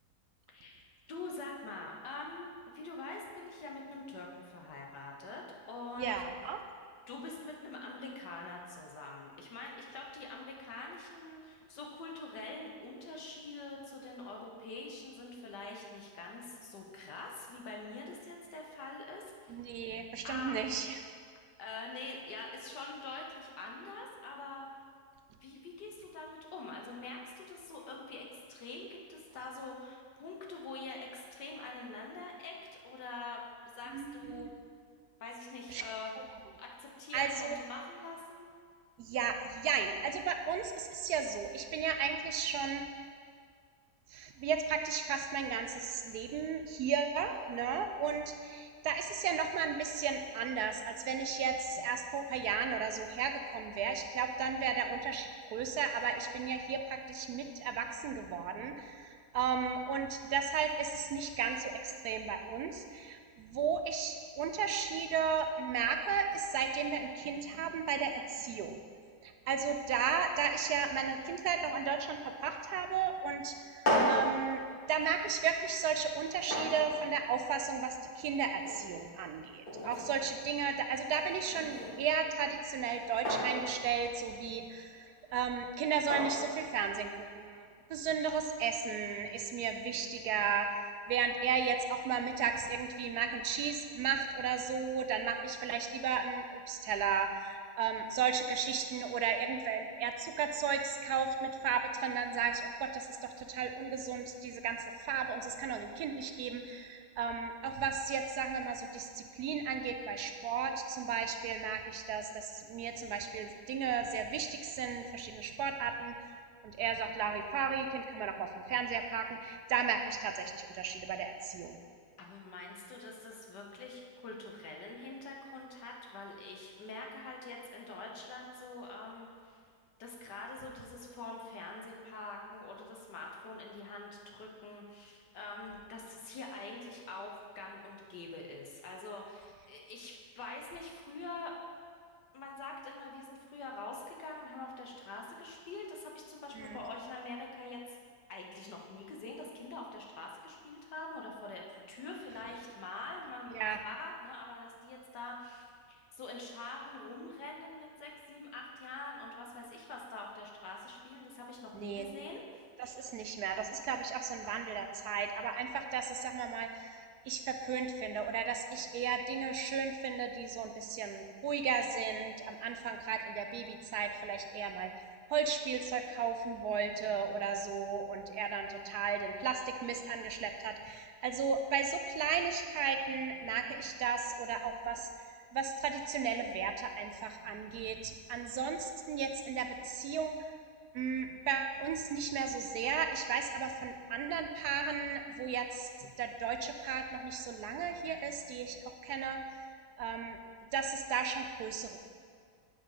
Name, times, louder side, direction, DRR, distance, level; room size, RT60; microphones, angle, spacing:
voice 1, 0.5-0.8 1.1-5.4 5.7-6.1 7.1-19.6 20.2-20.5 21.6-24.8 25.4-32.5 32.8-33.4 33.7-34.5 35.2-36.1 36.6-38.5 80.0-80.1 122.2-129.6 130.0-141.5 142.3-148.0 148.3-163.0, left 3 dB, 75° left, 0 dB, 1.7 m, -45 dB
voice 2, 6.0-6.6 19.5-21.0 33.9-34.5 35.7-35.8 37.1-37.6 39.0-42.8 44.1-68.8 69.2-74.6 74.9-87.1 87.3-90.7 91.1-116.2 116.6-121.8 146.5-146.8 153.5-153.8 161.7-162.1 162.8-167.0 167.3-174.9 175.3-185.1 185.5-190.4 190.9-199.4 200.0-200.4 200.7-202.0, right 7 dB, 75° right, 6 dB, 1.1 m, -34 dB
sound 1, 73.6-87.5, equal, 55° left, 2.6 m, -38 dB
8.8 x 5.1 x 4.9 m, 2.1 s
omnidirectional pair, 1.8 m